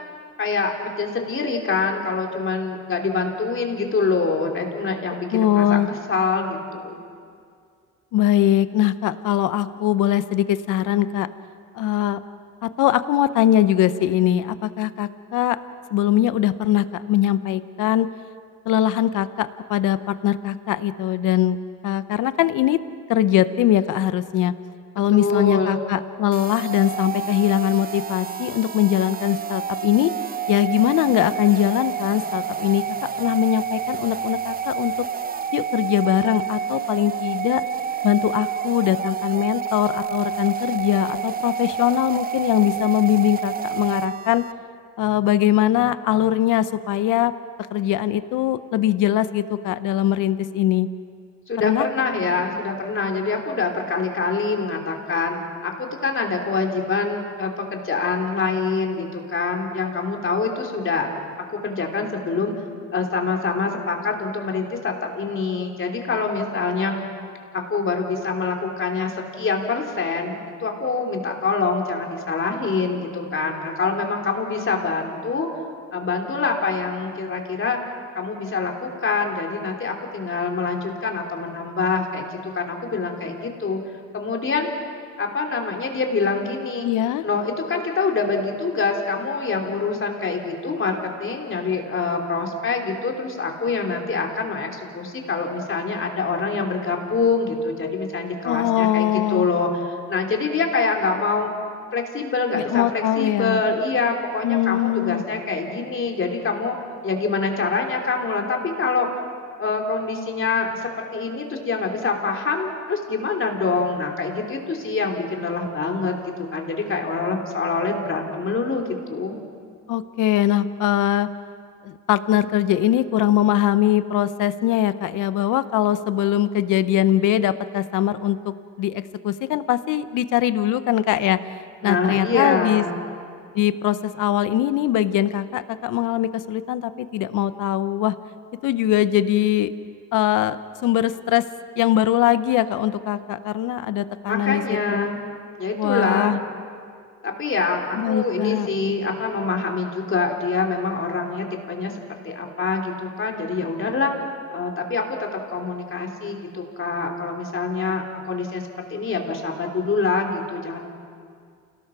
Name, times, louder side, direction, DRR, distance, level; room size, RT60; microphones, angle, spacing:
voice 1, 0.4-5.8 6.1-7.0 25.1-25.8 51.5-61.1 61.5-62.5 62.9-67.0 67.5-75.5 75.9-77.8 78.1-83.8 84.1-84.7 85.2-86.9 87.2-101.5 101.9-106.7 107.0-109.1 109.6-119.4 131.8-133.0 144.3-145.2 145.6-146.4 147.2-151.9 152.2-154.1 154.5-160.8, left 4 dB, 40° left, 1 dB, 3.5 m, -25 dB
voice 2, 5.3-5.9 8.1-11.3 11.7-12.2 12.6-15.6 15.9-18.1 18.7-21.6 21.8-22.8 23.1-24.5 25.0-30.1 30.5-32.8 33.2-35.1 35.5-37.6 38.0-44.4 45.0-47.3 47.7-50.9 51.6-51.9 86.8-87.2 98.5-99.5 102.5-103.6 104.4-105.2 119.9-121.3 121.8-131.6 131.8-132.8 133.5-138.2 138.6-139.7 140.1-141.4 141.8-145.1 145.8-146.4 148.0-148.7, left 12 dB, 90° left, 14 dB, 0.7 m, -21 dB
sound 1, 26.3-44.5, right 7 dB, 30° right, 0.7 m, -29 dB
28.5 x 18.0 x 5.9 m, 2.2 s
cardioid pair, 90°, 30 cm